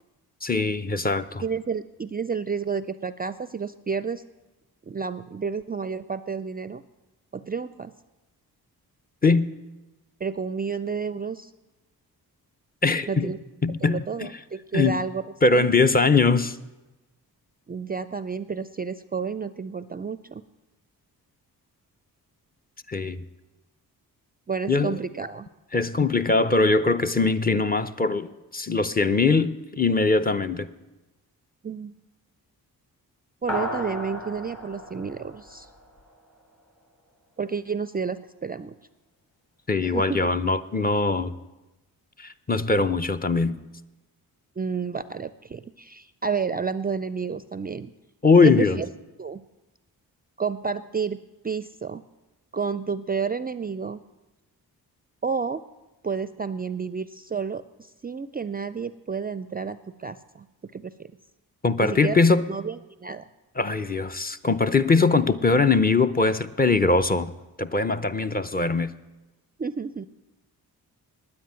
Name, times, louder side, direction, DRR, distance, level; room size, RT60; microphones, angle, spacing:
voice 1, 0.4-1.4 9.2-9.5 12.8-13.3 13.6-14.3 14.7-15.0 15.4-16.6 22.9-23.2 24.7-25.0 25.7-30.7 39.7-41.3 42.2-43.6 48.2-48.8 61.6-62.5 63.6-67.3 67.6-68.9, left 3 dB, 25° left, 10 dB, 0.6 m, -21 dB
voice 2, 1.4-4.2 4.9-6.8 7.3-7.9 10.2-11.5 13.1-13.4 13.8-15.2 15.5-15.7 17.7-20.4 24.5-25.5 31.6-31.9 33.4-35.7 37.4-38.7 39.8-40.2 44.6-47.9 48.4-48.9 49.2-49.4 50.4-52.0 52.5-54.0 55.2-55.6 56.0-60.5 60.7-61.1 61.8-62.2 62.5-63.3 69.6-70.0, right 5 dB, 25° right, 14 dB, 0.4 m, -30 dB
sound 1, 33.5-36.2, equal, 50° left, 4.1 m, -34 dB
9.6 x 9.4 x 9.3 m, 1.1 s
cardioid pair, 65°, 39 cm